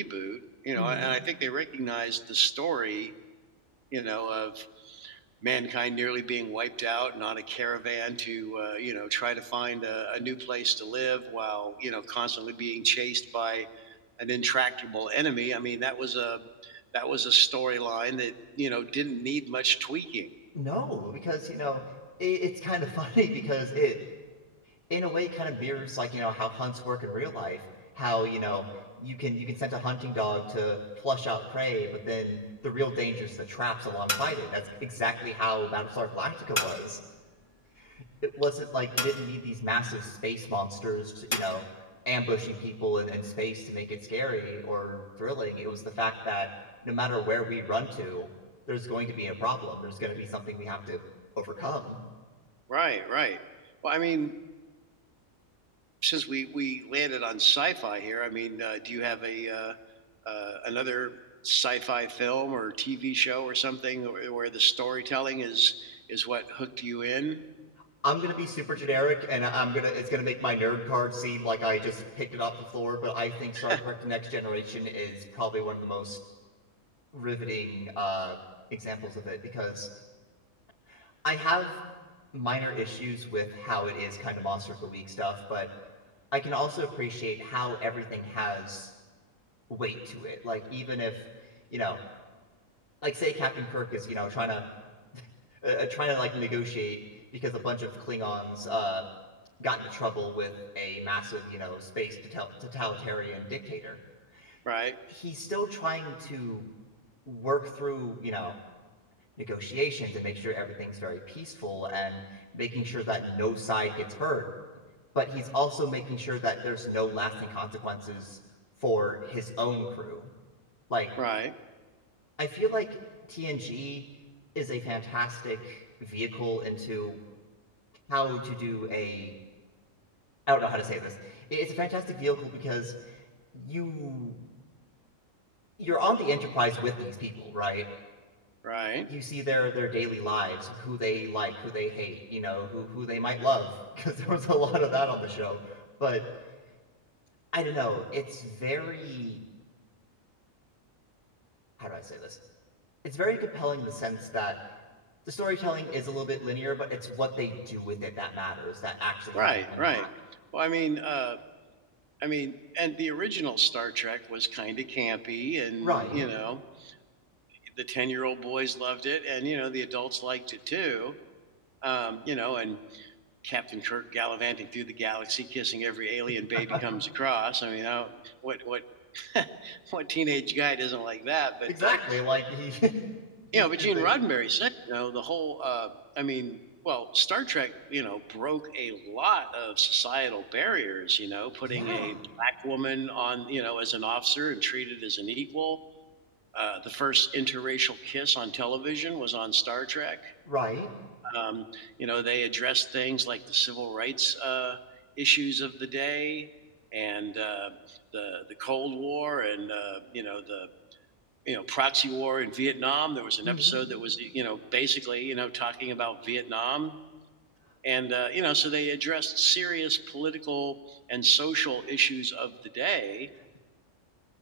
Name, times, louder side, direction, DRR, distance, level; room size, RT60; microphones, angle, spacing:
voice 1, 0.0-3.1 3.9-13.8 14.2-20.3 52.7-53.4 53.8-54.3 56.0-59.8 60.3-61.2 61.4-67.4 73.5-73.8 104.7-105.0 121.2-121.5 138.6-139.1 159.3-160.1 160.5-161.4 162.2-166.9 167.8-171.1 171.8-173.1 173.4-178.8 179.1-182.0 183.5-186.6 186.8-195.8 196.5-200.3 201.2-204.8 205.2-206.5 206.9-210.7 211.5-216.9 217.8-223.3, right 7 dB, 55° right, 11 dB, 1.2 m, -30 dB
voice 2, 0.7-1.1 20.5-21.8 22.2-24.0 24.9-27.6 27.9-28.6 29.0-37.0 37.8-41.6 42.1-46.5 46.8-48.3 48.7-51.0 51.4-52.0 68.0-76.2 77.1-78.4 78.7-79.9 80.9-81.7 82.3-85.7 86.3-88.9 89.7-91.2 91.7-92.0 93.0-94.6 95.6-97.0 97.4-99.0 99.6-100.5 100.7-104.0 104.3-104.6 105.1-106.6 107.3-108.5 109.5-114.4 115.1-118.4 118.8-120.3 120.9-121.1 122.4-122.9 123.3-124.0 124.6-127.2 128.1-129.3 130.5-133.2 133.5-134.3 135.8-137.8 139.1-146.2 147.5-149.4 151.8-152.4 153.0-154.5 155.3-160.1 165.8-166.3 176.5-176.8 181.7-182.9 183.5-184.1 191.6-192.2 200.5-200.9 213.4-213.8, equal, 45° left, -1 dB, 2.2 m, -31 dB
sound 1, 31.8-41.5, left 1 dB, 20° left, 2.4 m, -38 dB
27.0 x 22.0 x 8.7 m, 1.3 s
omnidirectional pair, 1.4 m